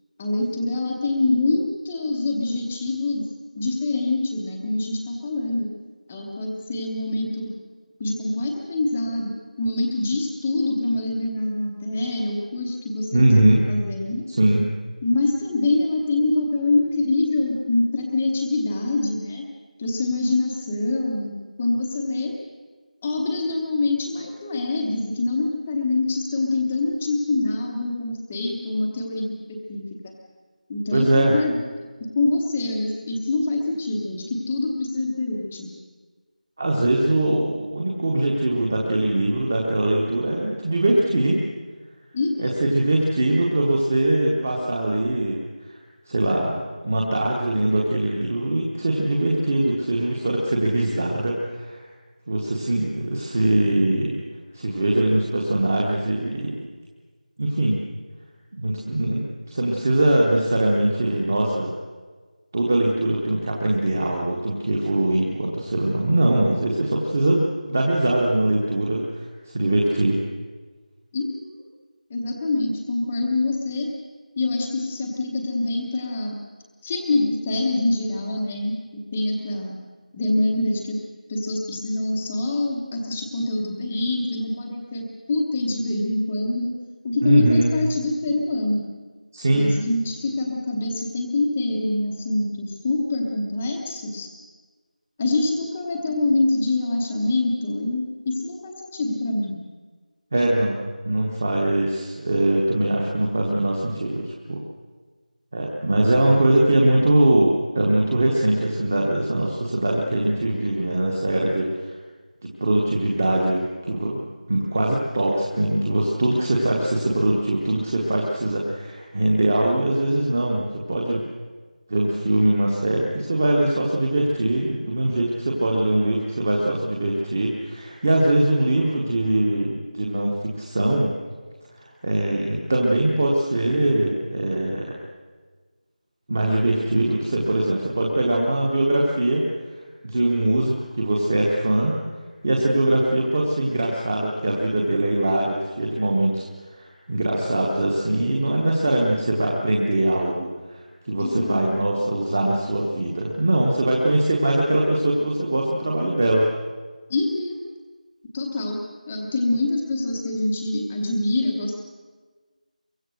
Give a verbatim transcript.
A leitura ela tem muitos objetivos diferentes, né? Como a gente está falando. Ela pode ser um momento de completo aprendizado, um momento de estudo para uma determinada matéria, o curso que você está uhum. fazendo. Sim. Mas também ela tem um papel incrível para a criatividade, né? Para a sua imaginação. Quando você lê obras normalmente mais leves e que não necessariamente estão tentando te ensinar um conceito ou uma teoria específica. Então, pois é. com você, isso não faz sentido, de que tudo precisa ser útil. Às vezes o único objetivo daquele livro, daquela leitura, é te divertir. Uhum. É ser divertido para você passar ali, sei lá, uma tarde lendo aquele livro e que seja divertido, que seja uma história que seja risada, que você se, se, se veja nos personagens, e, enfim. Você não precisa necessariamente, nossa, toda leitura eu tenho que aprender algo, eu tenho que evoluir enquanto ser humano. Não, às vezes você só precisa dar risada na leitura, se divertir. Hum, exatamente, concordo com você. E eu acho que isso se aplica também para filmes e séries em geral, né? Que tem essa demanda de que as pessoas precisam só assistir conteúdo denso, não podem ser úteis de vez em quando, o que também uhum. faz parte do ser humano. Sim. Se a gente ficar com a cabeça o tempo inteiro em assuntos super complexos, a gente nunca vai ter um momento de relaxamento, e isso não faz sentido para mim. É, não, não faz, é, também acho que não faz o menor sentido, tipo, é, mas é uma coisa que é muito, é muito recente, assim, dessa nossa sociedade que a gente vive, né, nessa era de, de produtividade, que, quase tóxica, em que você, tudo que você faz precisa ser produtivo, tudo que você faz precisa render algo, e às vezes não. Você pode ver um filme, uma série, e você vai ali só se divertir, do mesmo jeito que você pode ler um livro que você vai só se divertir. E às vezes um livro de, de não ficção é, também pode ser é, mais divertido. Você, por exemplo, você pode pegar uma biografia de um músico que você é fã, e essa biografia pode ser engraçada, porque a vida dele é hilária, cheia de momentos engraçados assim, e não é necessariamente você vai aprender algo que você vai, nossa, usar na sua vida. Não, você vai conhecer mais aquela pessoa que você gosta do trabalho dela. Uhum. Total. Tem muitas pessoas que a gente admira, gosta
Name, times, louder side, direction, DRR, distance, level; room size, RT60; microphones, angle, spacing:
voice 1, 0.2-3.3 3.5-5.7 6.1-7.5 8.0-9.3 9.6-14.3 15.0-19.5 19.8-21.3 21.6-22.3 23.0-29.3 29.7-30.1 30.7-31.6 32.1-35.7 42.1-42.4 71.1-71.6 72.1-73.9 74.4-76.4 76.8-79.7 80.1-81.0 81.3-86.7 87.0-88.8 89.5-94.3 95.2-99.6 151.2-151.8 157.1-157.6 158.3-158.8 159.1-161.8, left 2 dB, 5° left, 1 dB, 0.8 m, -25 dB
voice 2, 13.1-13.6 14.3-14.7 30.9-31.3 36.6-41.4 42.4-45.8 46.1-51.9 52.3-54.2 54.5-56.5 57.4-57.8 58.5-61.7 62.5-70.2 87.2-87.7 89.3-89.7 100.3-104.6 105.5-112.0 112.4-121.2 121.9-131.1 131.8-135.0 136.3-139.5 140.0-142.0 142.4-146.5 146.7-150.8 151.1-156.5, right 1 dB, 15° right, -1 dB, 1.1 m, -22 dB
23.0 x 23.0 x 6.3 m, 1.4 s
figure-of-eight pair, 180°, 5 cm